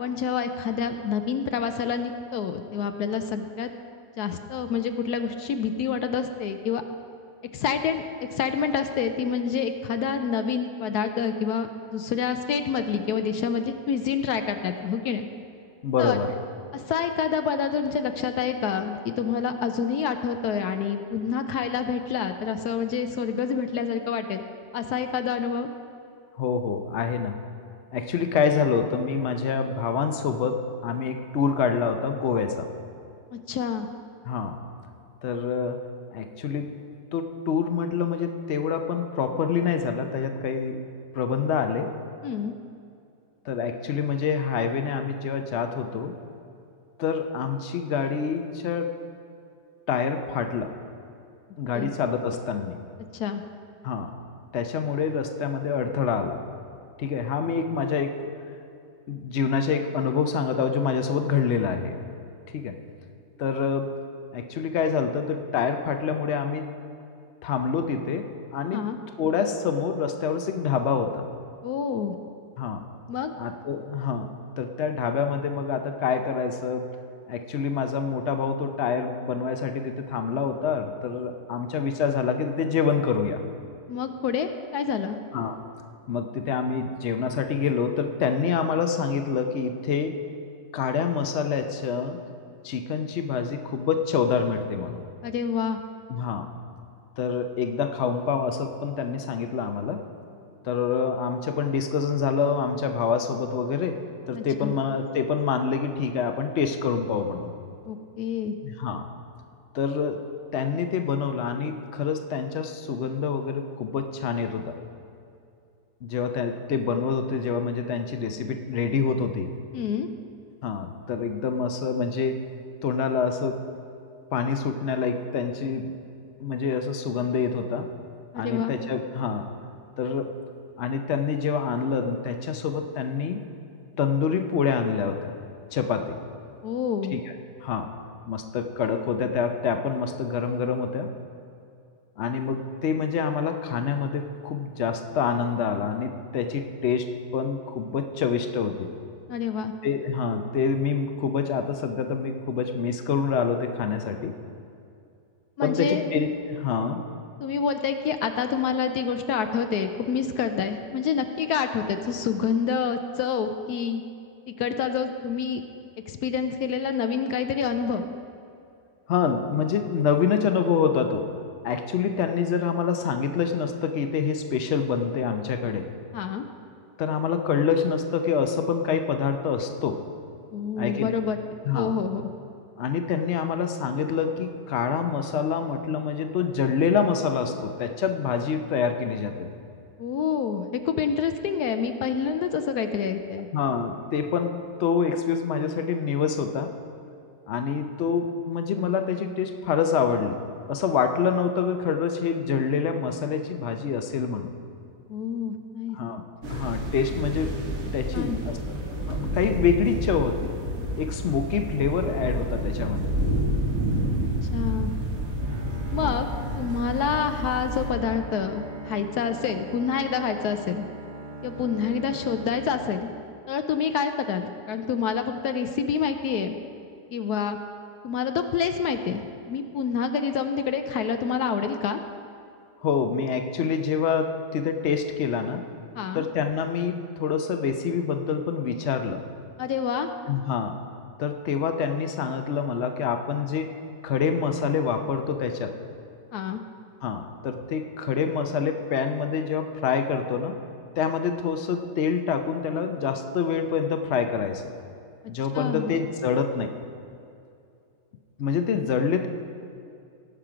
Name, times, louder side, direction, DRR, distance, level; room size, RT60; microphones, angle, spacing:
voice 1, 0.0-3.7 4.2-6.8 7.5-15.3 16.0-16.2 16.7-24.4 24.7-25.7 33.3-33.9 42.2-42.5 51.7-51.9 53.1-53.4 68.7-69.0 71.6-72.2 73.1-73.3 83.9-85.2 95.2-95.8 104.3-104.7 107.9-108.5 119.7-120.1 128.3-128.7 136.6-137.2 149.3-149.7 155.6-156.1 157.4-164.0 164.5-165.6 166.1-168.1 176.1-176.4 180.5-181.4 181.7-182.2 190.0-193.5 205.1-206.0 208.1-208.4 214.5-214.9 215.9-216.3 216.6-220.9 221.4-223.1 223.5-226.6 227.1-227.6 228.0-229.2 229.5-232.0 235.9-236.2 239.6-240.1 246.3-246.6 255.5-255.9, left 7 dB, 75° left, 8 dB, 1.1 m, -27 dB
voice 2, 15.8-16.3 26.4-27.4 27.9-32.7 34.3-34.6 35.2-35.8 36.1-36.8 37.1-40.8 41.1-41.9 43.5-46.1 47.0-49.0 49.9-50.7 51.6-52.8 53.8-54.1 54.5-56.4 57.0-58.3 59.1-61.9 62.5-62.7 63.4-63.9 64.3-66.7 67.4-68.8 69.2-71.2 72.6-72.8 73.4-74.3 74.6-76.9 77.3-83.4 85.3-85.6 86.1-90.2 90.7-92.2 92.6-95.0 96.1-96.5 97.2-100.0 100.6-104.0 104.3-107.5 108.6-109.1 109.7-110.2 110.5-114.7 116.0-119.5 120.6-122.4 122.8-123.6 124.3-125.9 126.4-127.9 128.4-129.5 130.0-130.4 130.8-133.4 134.0-135.3 135.7-136.2 137.1-137.3 137.6-137.9 138.3-141.1 142.2-148.9 149.8-154.3 155.6-157.0 169.1-171.3 171.6-175.9 177.0-180.0 180.8-181.1 181.6-181.9 182.8-189.5 193.5-196.7 197.5-200.4 200.7-204.5 206.0-208.6 209.1-210.5 211.0-213.1 216.0-216.2 232.8-235.6 236.1-239.2 240.3-240.8 241.2-243.8 244.0-245.7 247.0-250.6 251.0-254.6 255.3-256.7 258.4-259.3, left 6 dB, 55° left, 6 dB, 0.8 m, -26 dB
sound 1, 206.4-217.9, equal, 55° right, 1.6 m, -29 dB
Bowed string instrument, 215.4-223.6, right 2 dB, 40° right, 0.8 m, -40 dB
18.0 x 6.0 x 5.0 m, 2.5 s
omnidirectional pair, 1.7 m